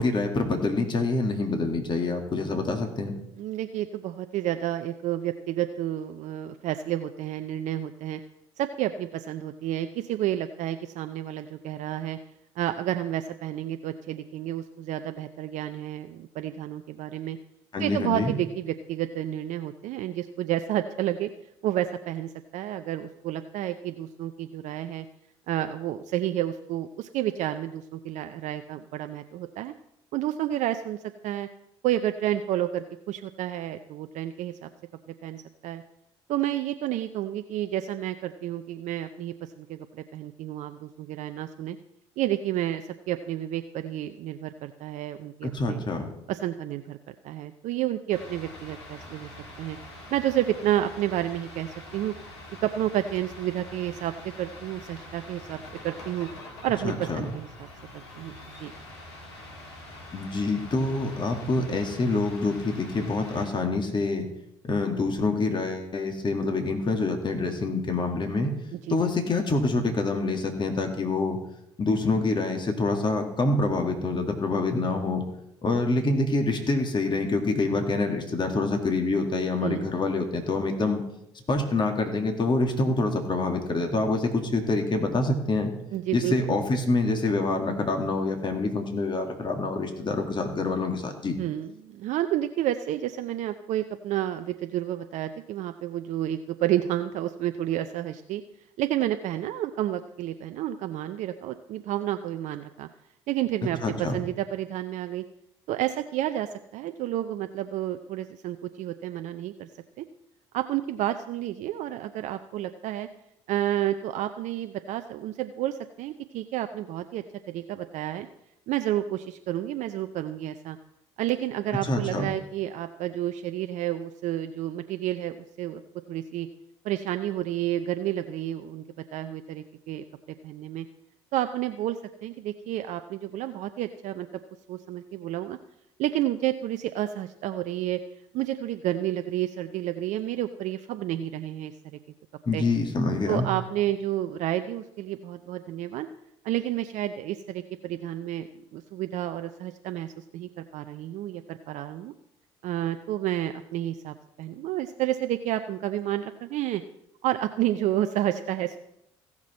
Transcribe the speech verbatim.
की राय पर बदलनी चाहिए या नहीं बदलनी चाहिए? आप कुछ ऐसा बता सकते हैं? उम, देखिए ये तो बहुत ही ज़्यादा एक व्यक्तिगत अ, फैसले होते हैं, निर्णय होते हैं। सबकी अपनी पसंद होती है। किसी को ये लगता है कि सामने वाला जो कह रहा है अ, अगर हम वैसा पहनेंगे तो अच्छे दिखेंगे, उसको ज़्यादा बेहतर ज्ञान है परिधानों के बारे में। हाँ तो ये जी, तो हाँ जी। बहुत ही देखिए व्यक्तिगत निर्णय होते हैं, जिसको जैसा अच्छा लगे वो वैसा पहन सकता है। अगर उसको लगता है कि दूसरों की जो राय है अ, वो सही है, उसको उसके विचार में दूसरों की ला राय का बड़ा महत्व होता है, वो दूसरों की राय सुन सकता है। कोई अगर ट्रेंड फ़ॉलो करके खुश होता है, तो वो ट्रेंड के हिसाब से कपड़े पहन सकता है। तो मैं ये तो नहीं कहूँगी कि जैसा मैं करती हूँ कि मैं अपनी ही पसंद के कपड़े पहनती हूँ, आप दूसरों की राय ना सुनें। ये देखिए मैं सबके अपने विवेक पर ही निर्भर करता है, उनके अच्छा, अपने अच्छा। पसंद पर निर्भर करता है। तो ये उनके अपने व्यक्तिगत फैसले हो सकते हैं। मैं तो सिर्फ़ इतना अपने बारे में ही कह सकती हूँ कि कपड़ों का चयन सुविधा के हिसाब से करती हूँ, सहजता के हिसाब से करती हूँ और अच्छा, अपनी अच्छा। पसंद के हिसाब से करती हूँ। जी। जी, तो आप ऐसे लोग जो कि देखिए बहुत आसानी से अ, दूसरों की राय से मतलब एक इन्फ्लुएंस हो जाते हैं ड्रेसिंग के मामले में, तो जी। वैसे क्या छोटे-छोटे कदम ले सकते हैं ताकि वो दूसरों की राय से थोड़ा-सा कम प्रभावित हों, ज़्यादा प्रभावित ना हों? और लेकिन देखिए रिश्ते भी सही रहें क्योंकि कई बार क्या है ना रिश्तेदार थोड़ा-सा करीबी होता है या हमारे हुँ। घर वाले होते हैं, तो हम एकदम स्पष्ट ना कर देंगे तो वो रिश्तों को थोड़ा-सा प्रभावित कर देता है। तो आप वैसे कुछ तरीके बता सकते हैं, जी, जिससे बिल्कुल। ऑफ़िस में जैसे व्यवहार ना खराब ना हो या फैमिली फंक्शन में व्यवहार खराब ना हो रिश्तेदारों के साथ, घरवालों के साथ? जी। हुँ। हाँ, तो देखिए वैसे ही जैसे मैंने आपको एक अपना अभी तजुर्बा बताया था कि वहाँ पे वो जो एक परिधान था उसमें थोड़ी असहज थी। लेकिन मैंने पहना, कम वक़्त के लिए पहना, उनका मान भी रखा, उनकी भावना को भी मान रखा। लेकिन फिर मैं अच्छा, अपने अच्छा। पसंदीदा परिधान में आ गई। तो ऐसा किया जा सकता है, जो लोग मतलब थोड़े-से संकोची होते हैं, मना नहीं कर सकते। आप उनकी बात सुन लीजिए और अगर आपको लगता है अ, तो आप उन्हें ये बता स उनसे बोल सकते हैं कि ठीक है, आपने बहुत ही अच्छा तरीका बताया है। मैं ज़रूर कोशिश करूँगी, मैं ज़रूर करूँगी ऐसा। अ, लेकिन अगर अच्छा, आपको लग अच्छा। रहा है कि आपका जो शरीर है उस जो मटीरियल है उससे आपको थोड़ी-सी परेशानी हो रही है, गर्मी लग रही है उनके बताए हुए तरीके के कपड़े पहनने में, तो आप उन्हें बोल सकते हैं कि देखिए आपने जो बोला बहुत ही अच्छा मतलब कुछ सोच समझ के बोला होगा, लेकिन मुझे थोड़ी-सी असहजता हो रही है, मुझे थोड़ी गर्मी लग रही है, सर्दी लग रही है, मेरे ऊपर ये फब नहीं रहे हैं इस तरीके के कपड़े। जी, समझ तो गया। आपने जो राय दी उसके लिए बहुत-बहुत धन्यवाद। अ, लेकिन मैं शायद इस तरह के परिधान में सुविधा और सहजता महसूस नहीं कर पा रही हूँ या कर पा रहा हूँ। अ, तो मैं अपने ही हिसाब से पहनूँगा। इस तरह से देखिए आप उनका भी मान रख रहे हैं और अपनी जो सहजता है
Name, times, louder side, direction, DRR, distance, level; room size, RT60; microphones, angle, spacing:
voice 1, 0.0-3.2 17.7-18.3 45.4-46.1 56.8-57.3 60.1-64.3 64.6-68.5 68.9-71.4 71.8-75.2 75.6-81.0 81.5-85.7 86.1-91.4 103.6-104.2 121.8-122.3 142.5-143.5, left 3 dB, 35° left, 4 dB, 2.0 m, -26 dB
voice 2, 3.4-8.2 8.6-12.2 12.6-17.4 17.8-21.3 21.6-25.1 25.5-29.7 30.1-31.5 31.8-34.7 35.2-35.8 36.3-41.8 42.2-45.8 46.3-47.0 47.2-49.3 49.6-49.8 50.1-52.1 52.6-55.6 55.8-56.3 56.6-57.7 57.9-58.3 58.6-58.7 68.9-69.0 79.6-79.9 85.9-86.6 91.4-98.4 98.8-102.9 103.3-105.2 105.7-109.7 110.0-110.1 110.5-113.1 113.5-118.3 118.7-120.8 121.2-125.8 126.1-126.5 126.8-128.8 129.1-130.0 130.4-130.9 131.3-134.4 134.7-135.6 136.0-138.0 138.3-141.7 142.5-142.6 143.3-146.1 146.4-152.1 152.6-156.8 157.2-158.8, right 12 dB, 60° right, 8 dB, 0.5 m, -30 dB
sound 1, 48.1-63.5, left 1 dB, 90° left, 1.9 m, -44 dB
16.5 x 5.9 x 4.3 m, 0.81 s
hypercardioid pair, 55°, 14 cm